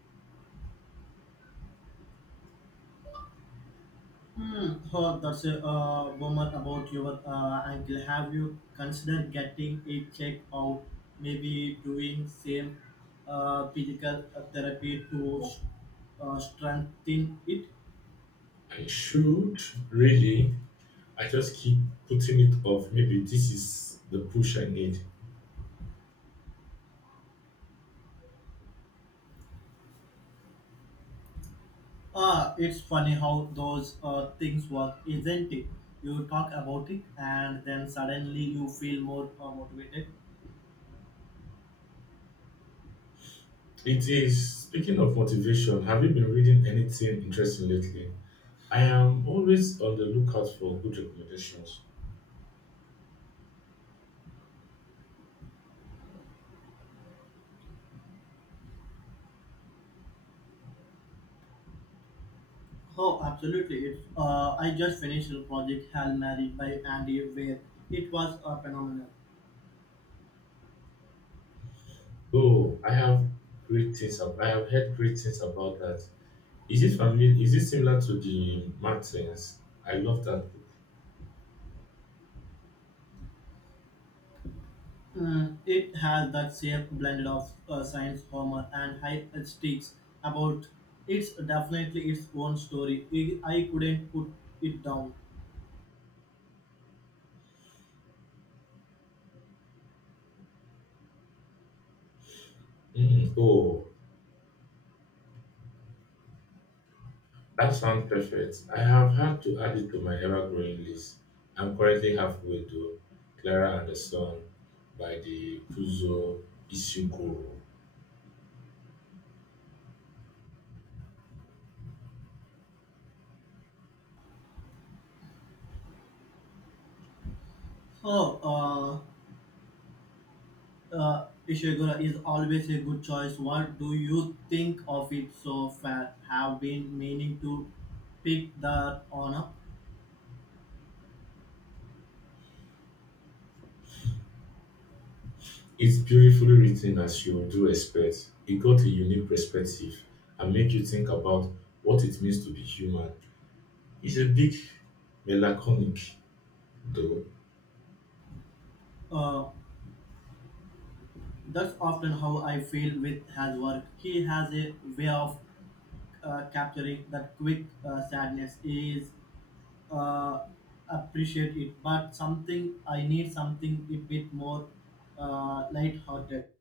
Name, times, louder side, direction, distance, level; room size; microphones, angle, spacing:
voice 1, 4.4-8.5 8.7-10.8 11.2-12.7 13.3-15.5 16.2-17.6 32.1-35.6 36.0-40.0 63.0-67.6 67.9-69.1 85.1-89.8 90.2-90.6 91.1-94.2 94.6-95.1 128.0-129.0 130.9-137.6 138.2-139.5 159.1-159.5 161.4-165.3 166.2-169.0 169.9-170.4 170.9-174.7 175.2-176.4, left 1 dB, 15° left, 1.2 m, -32 dB
voice 2, 18.7-20.6 21.2-25.0 43.8-48.1 48.7-51.8 72.3-73.3 73.7-75.9 76.7-79.5 79.9-80.4 102.9-103.8 107.6-111.1 111.6-112.9 113.4-114.4 115.0-116.4 116.7-117.5 143.9-144.1 145.4-150.0 150.4-151.5 151.8-153.1 154.0-154.7 155.3-156.1 156.8-157.2, left 3 dB, 40° left, 1.1 m, -25 dB
3.1 x 2.6 x 2.2 m
supercardioid pair, 50°, 37 cm